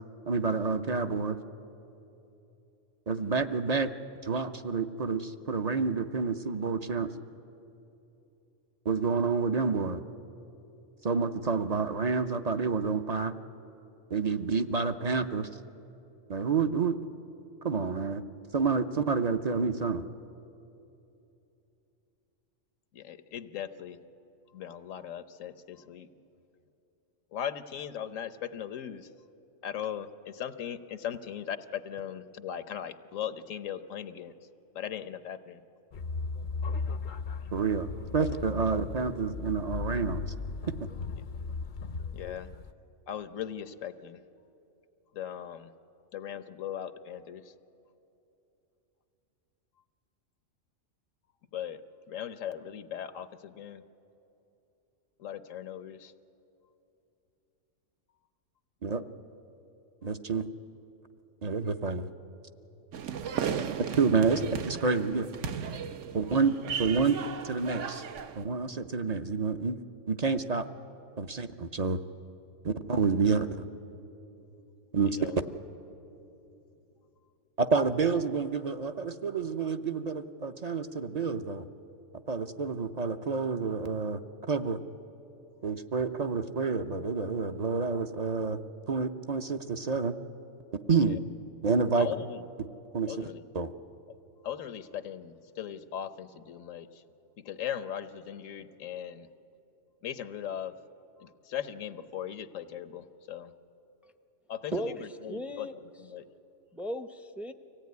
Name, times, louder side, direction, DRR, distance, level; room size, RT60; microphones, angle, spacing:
voice 1, 0.3-1.4 3.1-3.9 4.2-7.1 8.8-10.0 11.0-13.3 14.1-15.5 16.3-17.0 17.6-18.2 18.5-20.0 37.5-37.9 38.1-40.2 58.8-59.0 60.0-60.5 61.4-62.1 64.0-65.3 66.1-67.2 67.4-68.0 68.4-69.8 70.1-70.7 71.2-72.0 72.6-73.6 74.9-75.3 77.6-81.7 82.3-84.2 84.5-84.8 85.6-88.6 88.9-90.1 90.9-91.2 91.6-92.1 92.9-93.7, right 5 dB, 40° right, 9 dB, 0.6 m, -28 dB
voice 2, 22.9-24.0 24.5-26.1 27.3-29.1 29.6-34.3 34.7-35.6 42.1-42.5 43.1-44.2 45.1-45.7 46.1-47.4 51.5-51.8 52.1-53.8 55.2-56.1 63.4-63.7 75.2-75.4 91.1-91.2 92.0-92.4 93.1-93.4 94.4-96.9 97.4-99.3 100.0-100.7 101.2-103.5 104.5-105.7 106.0-106.2, left 9 dB, 85° left, 12 dB, 1.2 m, -38 dB
sound 1, 35.9-42.7, left 4 dB, 50° left, 0.6 m, -36 dB
sound 2, 62.9-68.4, right 7 dB, 70° right, 1.1 m, -36 dB
voice 3, 104.7-105.8 106.7-107.5, equal, ahead, 8 dB, 0.5 m, -36 dB
24.5 x 16.5 x 9.4 m, 2.9 s
omnidirectional pair, 1.3 m